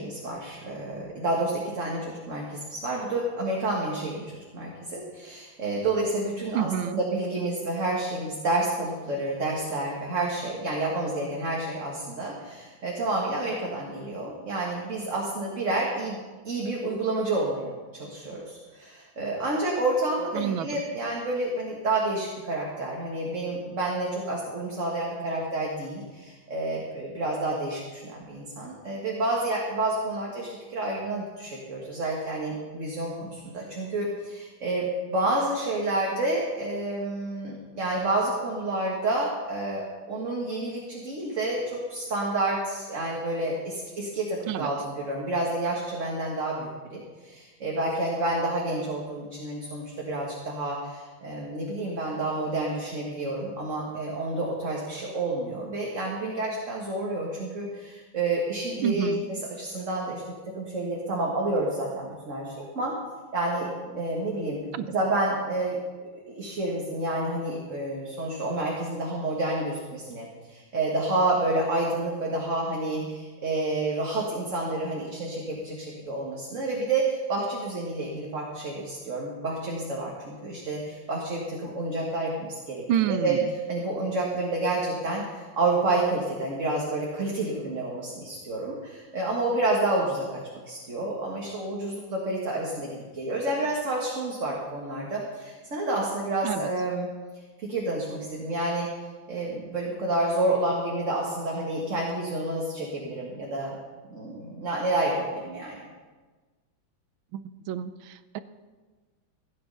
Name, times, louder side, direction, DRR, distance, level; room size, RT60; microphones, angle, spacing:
voice 1, 0.0-16.2 16.4-34.8 35.1-59.1 59.6-60.2 60.6-62.9 63.3-64.6 64.9-83.4 83.7-90.4 90.7-97.1 97.6-98.9 99.3-103.7 104.1-105.8, right 2 dB, 40° right, -3 dB, 2.0 m, -29 dB
voice 2, 6.5-7.0 20.3-20.8 44.5-44.7 58.8-59.2 64.7-64.9 82.9-83.4 96.4-96.7 107.3-108.4, right 9 dB, 90° right, 13 dB, 1.5 m, -28 dB
16.0 x 9.7 x 5.5 m, 1.3 s
omnidirectional pair, 2.1 m